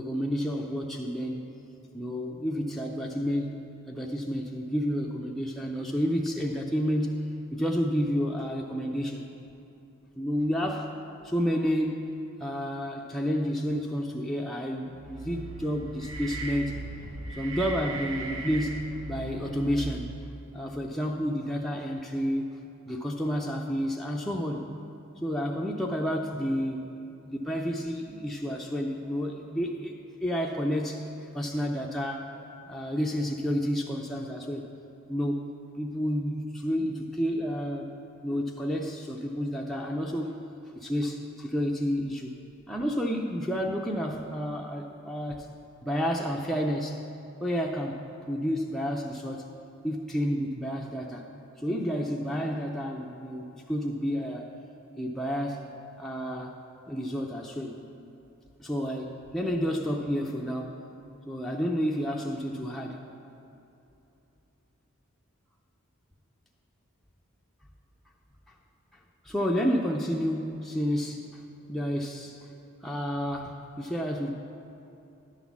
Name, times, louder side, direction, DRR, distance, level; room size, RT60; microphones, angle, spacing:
voice 1, 0.0-1.4 1.9-3.5 3.9-7.1 7.5-9.2 10.2-10.9 11.2-12.0 12.4-16.8 17.3-18.8 19.1-20.1 20.5-22.6 22.9-24.7 25.2-26.8 27.3-29.9 30.2-31.0 31.3-32.3 32.7-34.7 35.1-35.5 35.8-37.9 38.2-40.3 40.8-42.3 42.7-45.5 45.8-47.0 47.4-49.4 49.8-51.3 51.6-54.5 55.0-55.6 56.0-56.6 56.9-57.8 58.6-60.8 61.3-63.0 69.2-71.4 71.7-72.4 72.8-74.3, equal, ahead, -1 dB, 0.3 m, -30 dB
sound 1, 14.9-20.2, right 2 dB, 65° right, 0.8 m, -38 dB
10.5 x 4.0 x 7.1 m, 2.8 s
head